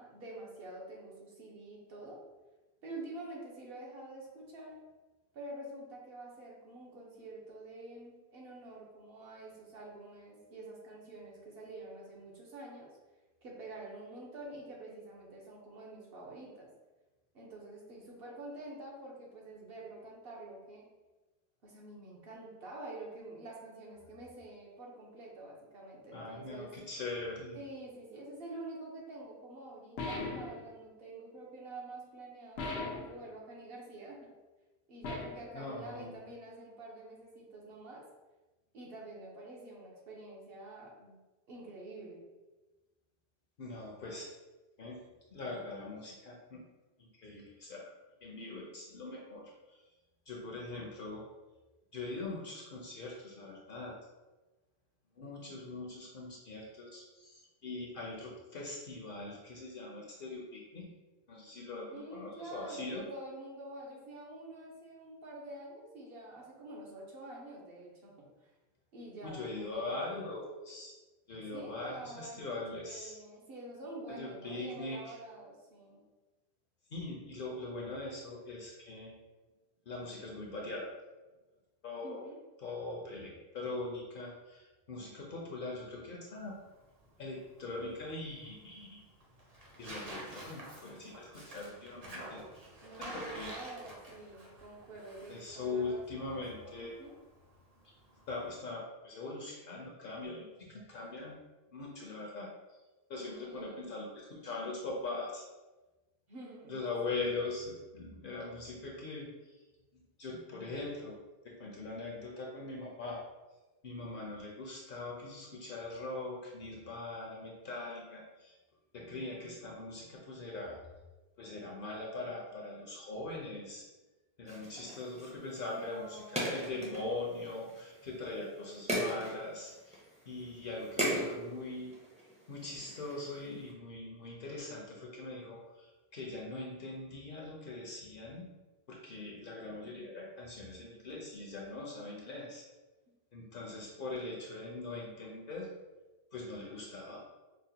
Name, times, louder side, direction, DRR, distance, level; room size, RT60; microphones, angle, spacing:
voice 1, 0.0-2.2 2.8-4.8 5.3-13.0 13.4-16.7 17.3-20.8 21.6-26.7 27.5-34.3 34.9-38.1 38.7-41.2 41.5-42.3 61.9-68.5 68.9-70.3 71.5-76.0 82.0-82.5 92.8-97.2 103.5-103.9 106.3-107.4 124.4-124.7 125.7-126.5, right 2 dB, 70° right, -2 dB, 1.0 m, -47 dB
voice 2, 26.1-27.6 35.5-36.1 43.6-44.2 44.8-45.0 45.3-46.6 47.0-47.8 48.2-49.8 50.3-51.3 51.9-54.0 55.2-60.9 61.3-63.0 69.2-70.9 71.3-73.1 74.1-75.1 76.9-79.1 79.9-80.9 81.8-82.2 82.6-86.6 87.2-89.0 89.8-92.4 93.0-93.5 95.3-96.9 98.3-101.3 101.7-102.5 103.1-105.4 106.7-109.3 110.2-111.2 111.4-113.2 113.8-118.5 118.9-120.8 121.4-123.9 124.4-130.0 130.3-132.0 132.5-138.5 138.9-142.6 143.3-145.7 146.3-147.2, left 2 dB, 60° left, -2 dB, 0.7 m, -41 dB
sound 1, 30.0-30.6 32.6-33.1 35.0-35.5, left 3 dB, 85° left, 0.9 m, -38 dB
Tearing, 86.4-98.6, right 1 dB, 40° right, 0.7 m, -50 dB
sound 2, 124.5-133.7, right 1 dB, 10° right, 0.5 m, -40 dB
5.0 x 2.1 x 2.7 m, 1.2 s
omnidirectional pair, 1.1 m